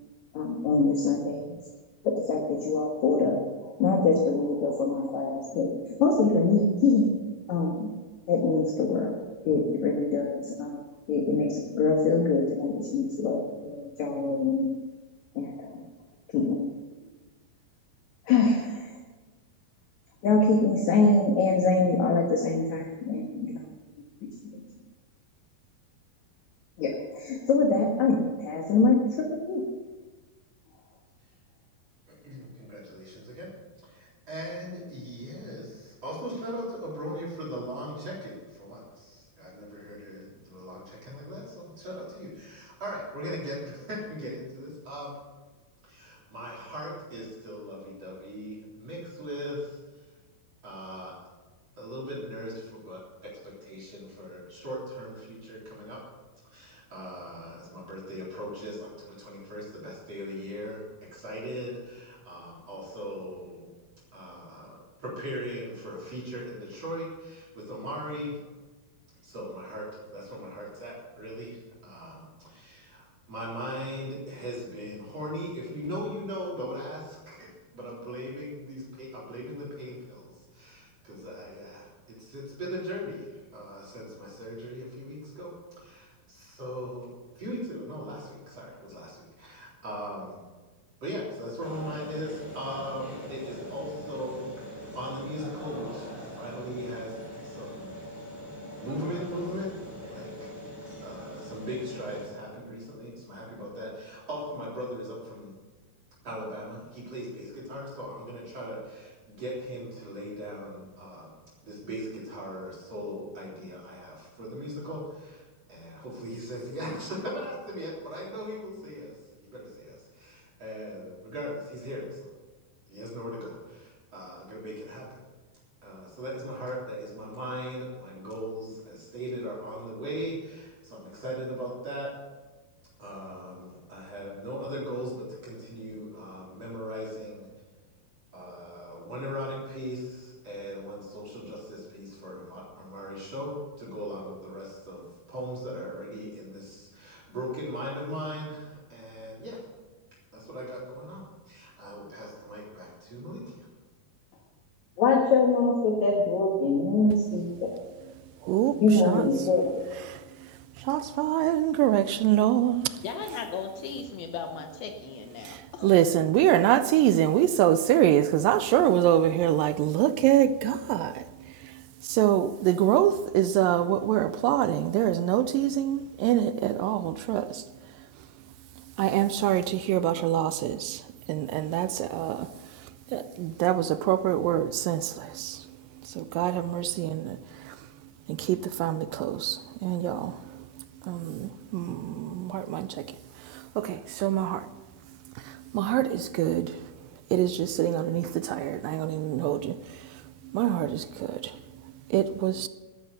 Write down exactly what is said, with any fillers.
um, on your Sundays. But the fact that you all pulled up, not just for me, but for my class, but mostly for me, he, um, that means the world. It really does. Um, it, it makes a girl feel good to know that she's loved, joy, and, and uh, people. Y'all keep me sane and zany all at the same time. And, you know, appreciate you. Yeah. So with that, I'm passing the mic to you. Congratulations again. And yes, also shout out to Abronia for the long check-in for once. I've never heard her do a long check-in like that, so shout out to you. All right, we're gonna get get into this. Um, my heart is still lovey-dovey, mixed with uh, a little bit nervous for uh, expectation for short-term future coming up. Uh, as my birthday approaches, October twenty-first, the best day of the year. Excited. Um, also uh, preparing for a feature in Detroit with Omari. So my heart, that's where my heart's at, really. Um, my mind has been horny. If you know, you know, don't ask. But I'm blaming these, pain, I'm blaming the pain pills. Because I, uh, it's it's been a journey uh, since my surgery a few weeks ago. So, a few weeks ago, no, last week, sorry, it was last week. Um, but yeah, so that's where my mind is. Um, it is also on the musical, which finally has some movement, movement, like uh, some big strides happened recently, so I'm happy about that. Also, my brother is up from Alabama. He plays bass guitar, so I'm going to try to get him to lay down uh, this bass guitar solo idea I have for the musical. And hopefully he says yes. I haven't asked him yet, but I know he will say yes. He better say yes. And regardless, he's here, so he has nowhere to go. Uh, I'm gonna make it happen. Uh, so that is my heart, that is my mind. My goals, as stated, are on the way. So I'm excited about that. Um, I have no other goals but to continue uh, memorizing uh, one erotic piece and one social justice piece for Omari's show to go along with the rest of poems that are already in this broken mind of mine. And yeah, that's what I got going on. I will pass the mic back to Malikia. Watch your mouth with that broken Ooh, shots. Shots fired in correction, Lord. Y'all not gonna tease me about my check-in now. Listen, we are not teasing. We so serious because I sure was over here like, look at God. So the growth is uh, what we're applauding. There is no teasing in it at all, trust. I am sorry to hear about your losses. And, and that's uh, that was appropriate word, senseless. So God have mercy and, and keep the family close. And y'all, um, heart mind checking. Okay, so my heart. My heart is good. It is just sitting underneath the tire. And I don't even hold you. My heart is good. It was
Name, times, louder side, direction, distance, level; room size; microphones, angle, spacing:
voice 1, 0.3-1.4 2.0-3.4 3.8-5.7 6.0-7.1 7.5-7.9 8.3-9.2 9.4-10.8 11.1-14.8 15.4-15.7 16.3-16.7 18.3-18.9 20.2-23.6 26.8-29.6 155.0-157.7 158.8-159.8, left 3 dB, 60° left, 2.4 m, -24 dB
voice 2, 32.2-33.5 33.8-45.2 45.8-49.8 50.6-51.1 51.8-56.0 56.5-60.8 61.1-63.7 64.1-68.4 69.2-90.4 91.0-94.5 94.9-98.0 98.7-99.7 100.1-100.5 101.0-105.5 106.2-111.3 111.6-122.3 122.9-125.2 125.8-132.1 133.0-137.5 138.3-149.6 150.3-153.7, equal, 45° right, 4.6 m, -39 dB
sound 1, 91.6-102.3, equal, 10° left, 5.2 m, -42 dB
voice 3, 158.4-159.3 160.1-163.0 165.4-178.3 178.8-187.9 188.3-194.8 195.1-196.9 197.3-202.7, right 12 dB, 80° right, 2.1 m, -26 dB
voice 4, 163.0-165.9, left 6 dB, 80° left, 2.7 m, -37 dB
13.0 x 11.0 x 6.7 m
omnidirectional pair, 4.3 m